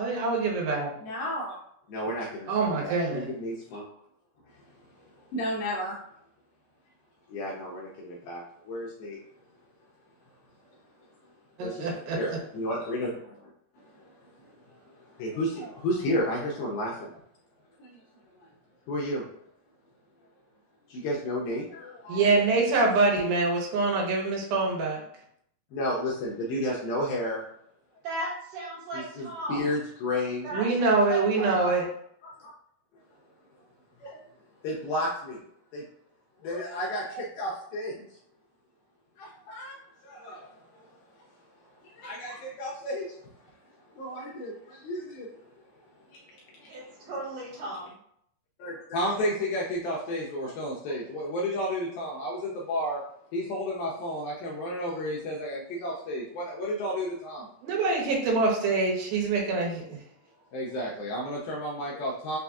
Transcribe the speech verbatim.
I think I would give it back. No. No, we're not giving it back. Oh my goodness. It needs one. No, never. Yeah, no, we're not giving it back. Where's Nate? Here. You know what? We're gonna. Hey, who's who's here? I hear someone laughing. Who are you? Do you guys know Nate? Yeah, Nate's our buddy, man. What's going on? Give him his phone back. No, listen. The dude has no hair. That sounds like his, Tom. His beard's graying. We know it. We know it. They blocked me. They, they, I got kicked off stage. Shut up. I got kicked off stage. No, I did. You did. It's totally Tom. Tom thinks he got kicked off stage, but we're still on stage. What, what did y'all do to Tom? I was at the bar. He's holding my phone. I come running over here. He says I got kicked off stage. What, what did y'all do to Tom? Nobody kicked him off stage. He's making a... Exactly. I'm going to turn my mic off. Tom.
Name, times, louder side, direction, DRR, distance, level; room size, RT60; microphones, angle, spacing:
voice 1, 0.0-0.9 2.5-3.3 11.6-12.4 22.1-25.0 30.5-31.9 57.6-60.0, right 3 dB, 85° right, -1 dB, 3.1 m, -25 dB
voice 2, 1.0-1.6 1.9-3.9 4.5-4.6 5.3-6.0 7.3-9.2 11.6-11.9 12.1-13.5 13.8-17.1 17.8-18.0 18.9-19.2 20.9-22.4 25.7-27.4 28.9-30.5 32.2-32.5 34.0-34.2 34.6-35.4 35.7-35.8 36.4-38.1 39.2-41.3 41.8-43.2 43.9-45.4 46.1-47.1 48.6-53.0 53.3-57.5 60.5-62.4, left 1 dB, 80° left, -3 dB, 2.2 m, -32 dB
voice 3, 28.0-29.6 30.4-31.7 46.7-47.9, right 1 dB, 70° right, -6 dB, 2.4 m, -35 dB
6.3 x 2.6 x 2.3 m, 0.70 s
omnidirectional pair, 4.8 m